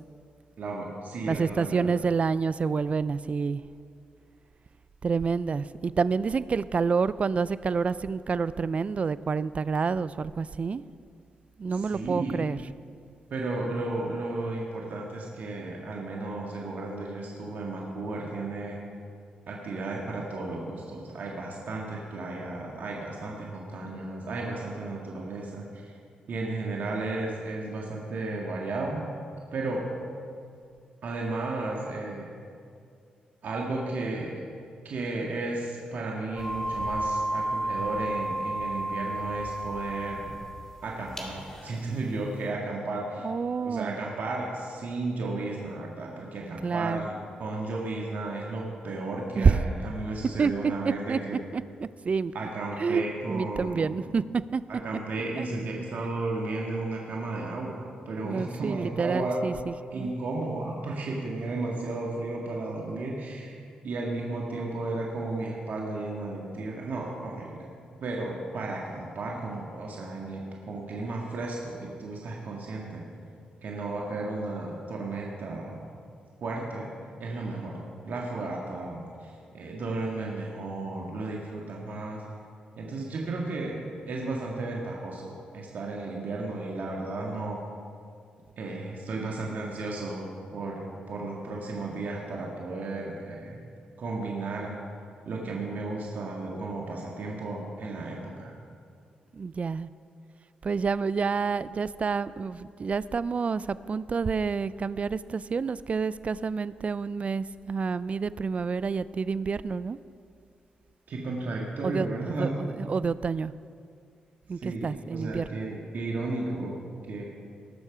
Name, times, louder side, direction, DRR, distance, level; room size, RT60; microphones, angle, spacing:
voice 1, 0.6-1.9 11.7-12.4 13.3-18.8 19.5-25.9 26.3-29.0 29.5-29.9 31.0-32.3 33.4-34.3 34.8-40.3 40.8-43.3 43.6-47.1 47.4-51.4 52.3-53.9 54.7-59.4 59.9-63.6 63.8-67.6 68.0-73.1 73.6-75.9 76.4-76.9 77.2-82.2 82.8-87.6 88.6-93.6 94.0-94.7 95.3-98.5 111.1-112.6 114.6-116.8 117.1-117.2, right 2 dB, 65° right, -2 dB, 1.6 m, -34 dB
voice 2, 1.3-3.6 5.0-10.8 11.6-12.6 43.2-44.0 46.6-47.1 49.4-49.6 50.4-50.5 50.8-51.2 51.5-51.6 52.0-52.3 52.8-53.0 53.3-54.2 54.5-54.6 55.4-55.5 58.2-60.1 99.3-99.9 100.6-110.0 111.8-113.5 114.5-115.6, right 5 dB, 45° right, 17 dB, 0.4 m, -28 dB
sound 1, 36.4-41.8, right 1 dB, 15° left, 2.9 m, -33 dB
19.5 x 6.5 x 4.9 m, 2.4 s
supercardioid pair, 60°, 3 cm